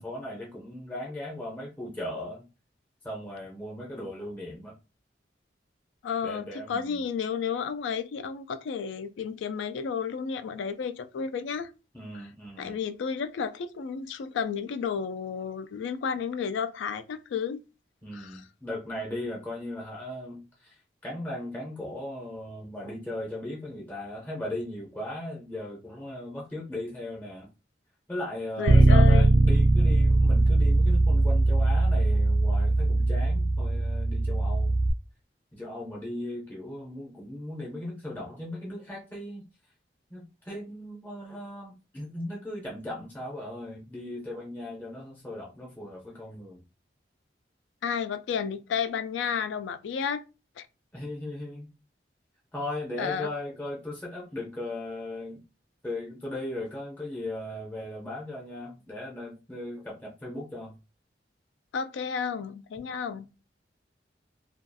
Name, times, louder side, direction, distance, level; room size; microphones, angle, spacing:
voice 1, 0.0-2.5 3.0-4.7 6.2-7.0 11.9-12.8 18.0-27.5 28.1-34.8 35.5-39.5 40.1-46.6 50.9-51.7 52.5-55.4 55.8-60.7, left 1 dB, 10° left, 0.5 m, -37 dB
voice 2, 6.0-11.7 12.6-17.6 18.1-18.4 28.6-29.4 47.8-50.2 50.6-50.7 53.0-53.3 61.7-63.3, left 6 dB, 90° left, 0.3 m, -32 dB
Bass guitar, 28.7-34.9, right 2 dB, 50° right, 0.3 m, -21 dB
2.3 x 2.3 x 2.6 m
head